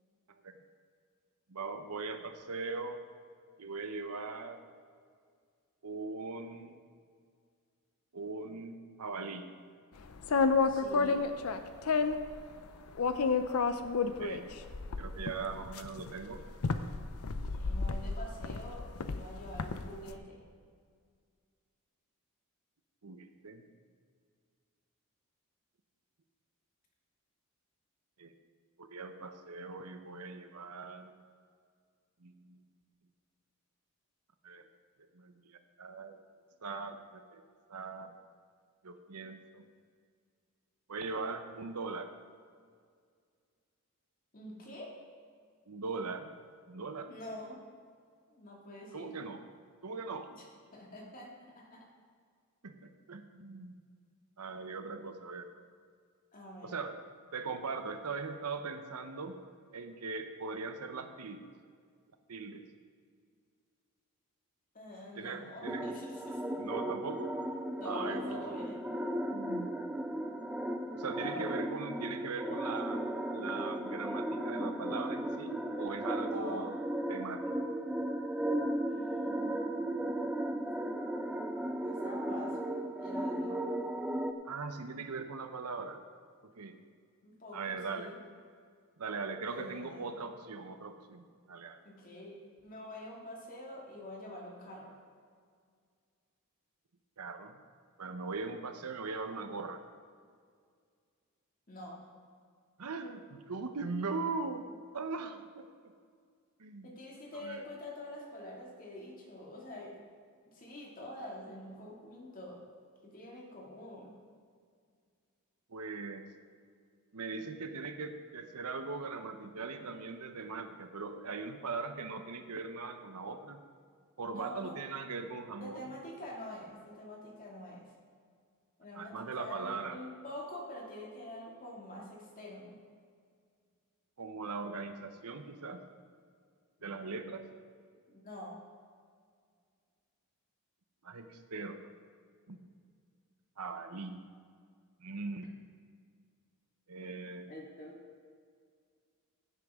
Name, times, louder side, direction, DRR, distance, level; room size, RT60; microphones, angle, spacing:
voice 1, 1.5-3.0 3.6-4.6 5.8-6.8 8.1-9.4 14.0-14.5 15.0-16.4 23.0-23.6 28.2-28.3 28.8-31.2 32.2-32.6 34.4-34.7 35.1-36.2 36.6-37.4 37.7-38.1 38.8-39.7 40.9-42.1 45.7-46.3 46.7-47.1 48.9-49.4 49.8-50.3 52.6-53.8 54.4-55.5 56.6-57.0 57.3-59.4 59.7-61.4 62.3-62.6 65.1-65.9 66.6-67.3 67.8-68.6 69.3-69.8 70.9-73.0 73.3-76.7 77.1-77.5 84.4-86.0 86.4-86.8 87.5-88.1 89.0-91.8 97.2-97.6 98.0-99.8 102.8-104.7 104.9-105.7 106.6-106.9 107.3-107.6 115.7-116.3 117.1-123.6 124.2-125.9 128.9-130.0 134.2-135.8 136.8-137.4 141.0-141.8 142.5-142.6 143.6-144.2 145.0-145.5 146.9-147.5, right 4 dB, 90° right, 8 dB, 0.9 m, -40 dB
sound 1, 10.2-12.3 13.0-20.0, left 4 dB, 75° left, 0.6 m, -30 dB
voice 2, 10.7-11.2 17.5-20.4 44.3-44.9 47.1-47.6 48.3-49.1 50.4-50.5 50.7-51.9 56.3-56.8 64.7-66.4 67.8-68.8 71.2-71.5 76.2-76.7 78.8-79.9 81.8-82.6 83.0-83.7 87.2-88.2 89.5-90.1 91.8-92.4 92.6-94.9 101.7-102.0 106.8-110.0 110.5-112.6 113.0-114.1 124.3-124.8 125.6-127.9 128.8-132.7 136.8-137.3 138.1-138.6 147.5-148.0, left 1 dB, 40° left, -2 dB, 2.3 m, -46 dB
sound 2, 65.6-84.3, right 1 dB, 5° right, 0.4 m, -36 dB
15.5 x 8.1 x 3.7 m, 2.1 s
head